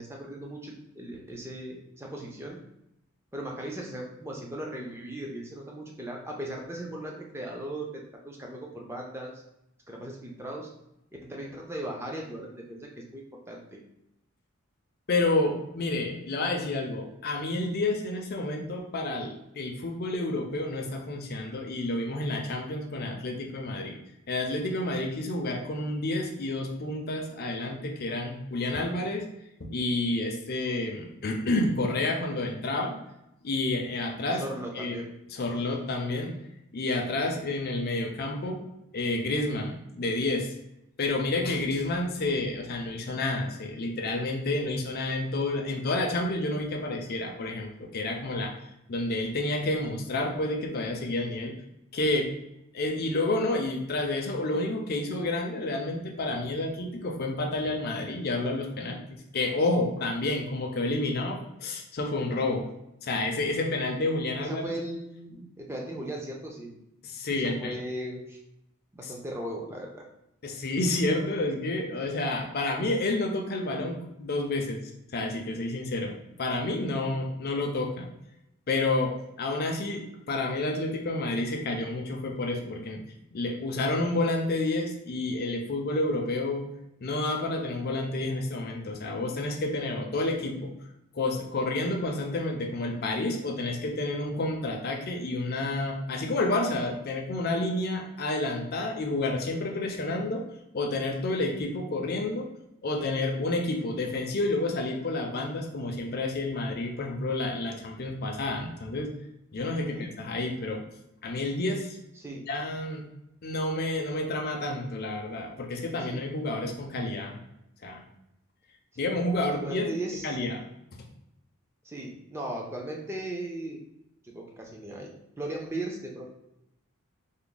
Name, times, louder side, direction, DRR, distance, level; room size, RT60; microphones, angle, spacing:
voice 1, 0.0-2.6 3.3-9.4 9.9-10.7 11.2-13.8 34.2-35.1 64.4-66.8 67.4-68.4 68.9-70.1 109.6-110.1 112.2-112.5 116.1-116.2 119.5-120.4 121.8-123.8 124.2-126.2, right 1 dB, 10° right, 0 dB, 0.5 m, -38 dB
voice 2, 15.1-24.0 24.3-29.2 29.6-33.0 33.4-34.4 34.8-34.9 35.3-36.4 36.7-38.6 38.9-40.5 41.0-48.5 48.9-51.5 51.9-52.3 52.7-59.0 59.3-62.7 63.0-64.7 67.0-67.8 69.0-69.1 70.4-74.8 75.1-78.1 78.7-83.0 83.3-86.6 87.0-90.7 91.1-100.4 100.7-102.4 102.8-109.1 109.5-110.8 111.2-112.0 112.5-113.0 113.4-117.4 117.8-118.0 119.0-119.9 120.2-120.6, left 2 dB, 45° left, 2 dB, 0.5 m, -29 dB
3.4 x 2.1 x 3.9 m, 0.85 s
head